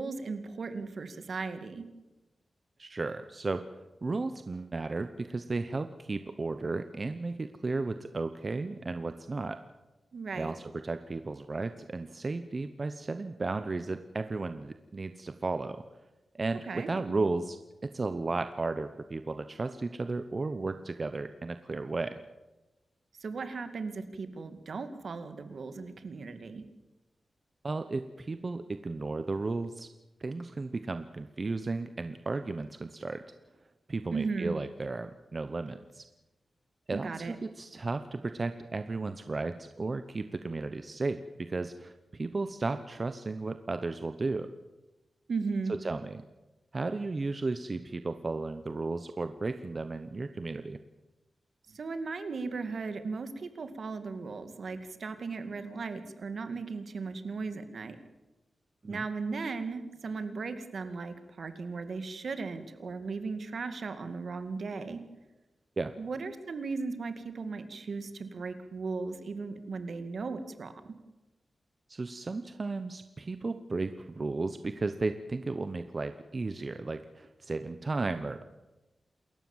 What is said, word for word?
rules important for society? Sure. So rules matter because they help keep order and make it clear what's okay and what's not. They Right. also protect people's rights and safety by setting boundaries that everyone needs to follow. And Okay. without rules, it's a lot harder for people to trust each other or work together in a clear way. So, what happens if people don't follow the rules in a community? Well, if people ignore the rules, things can become confusing and arguments can start. People may feel Mm-hmm. like there are no limits. It Got also it. gets tough to protect everyone's rights or keep the community safe because people stop trusting what others will do. So Mm-hmm. tell me, how do you usually see people following the rules or breaking them in your community? So, in my neighborhood, most people follow the rules, like stopping at red lights or not making too much noise at night. Now and then, someone breaks them, like parking where they shouldn't or leaving trash out on the wrong day. Yeah. What are some reasons why people might choose to break rules even when they know it's wrong? So sometimes people break rules because they think it will make life easier, like saving time or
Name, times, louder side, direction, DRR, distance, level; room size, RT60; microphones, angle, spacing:
voice 1, 0.0-1.8 10.1-10.5 16.7-16.9 23.2-26.6 34.1-34.5 36.9-37.4 45.3-45.7 51.7-58.0 58.9-65.0 66.0-70.7, right 4 dB, 65° right, 9 dB, 2.2 m, -36 dB
voice 2, 2.8-3.7 4.0-9.6 10.3-15.8 16.3-22.2 27.6-29.9 30.2-33.2 33.9-36.1 36.9-44.5 45.7-46.2 46.7-50.8 58.8-59.0 65.8-65.9 71.9-78.5, right 3 dB, 35° right, 10 dB, 0.9 m, -34 dB
28.5 x 14.0 x 7.3 m, 1.1 s
wide cardioid pair, 120°, 0 cm